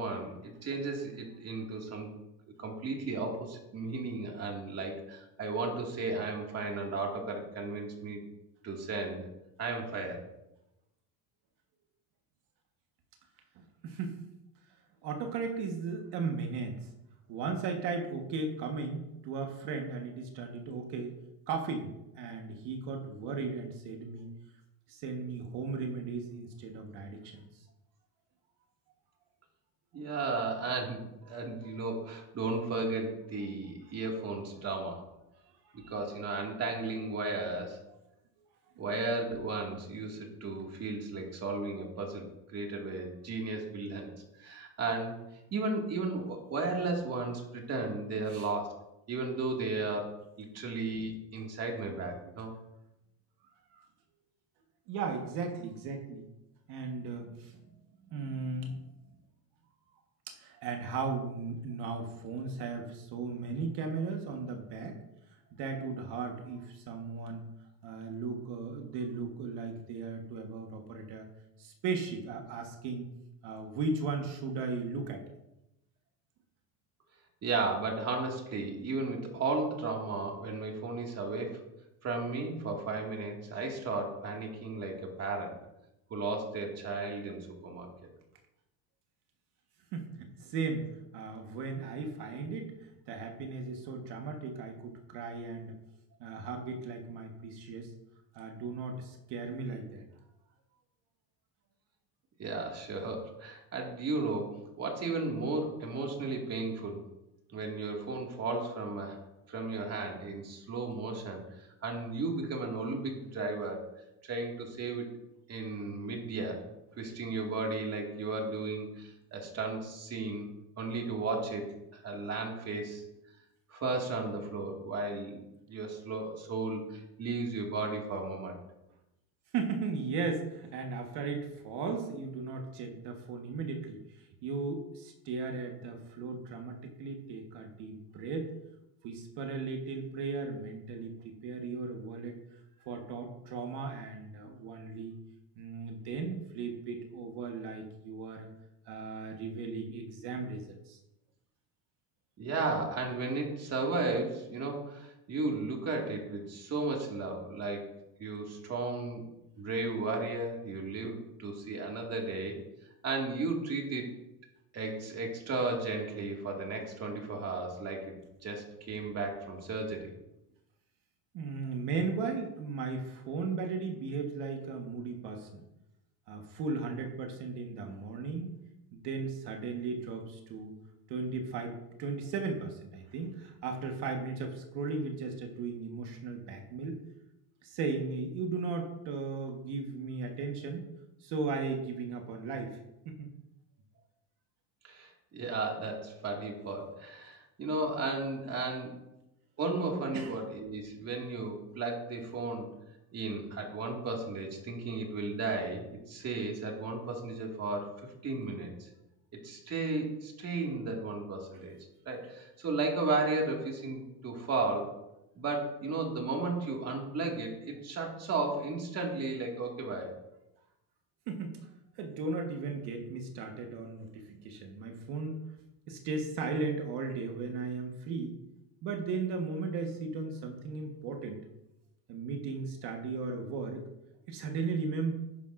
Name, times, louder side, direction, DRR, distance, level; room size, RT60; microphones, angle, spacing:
voice 1, 0.0-2.1 2.6-8.2 8.6-9.3 9.6-10.2 29.9-35.1 35.7-37.8 38.8-42.3 42.5-44.1 44.4-45.2 45.5-48.8 49.1-52.6 77.4-81.6 82.0-85.6 86.1-87.9 102.4-107.0 107.5-109.2 109.5-113.9 114.2-115.1 115.5-116.7 117.0-120.5 120.8-121.7 121.9-123.0 123.7-128.6 152.4-157.9 158.2-159.2 159.6-162.6 163.0-164.1 164.7-168.2 168.4-170.1 194.8-199.0 199.6-202.7 203.1-208.9 209.4-211.8 212.1-215.0 215.4-220.2, right 3 dB, 35° right, 1 dB, 2.1 m, -35 dB
voice 2, 13.5-14.2 15.0-16.8 17.3-21.1 21.5-24.3 24.9-27.5 48.3-48.5 50.5-50.6 51.4-51.5 53.7-53.8 54.9-56.3 56.7-57.7 58.1-58.8 60.3-65.0 65.5-67.4 67.8-71.3 71.6-73.1 73.4-75.2 89.9-90.9 91.1-95.7 96.2-97.9 98.3-100.0 129.5-138.5 139.0-142.4 142.8-145.1 145.6-148.5 148.9-151.0 171.3-175.6 176.3-178.6 178.9-180.8 181.1-187.0 187.6-190.9 191.2-192.8 193.0-193.3 200.1-200.3 221.3-221.6 221.9-225.4 225.9-228.3 228.8-231.4 232.1-233.9 234.3-235.1, right 4 dB, 65° right, 3 dB, 1.5 m, -36 dB
10.5 x 10.0 x 2.6 m, 0.88 s
cardioid pair, 145°, 44 cm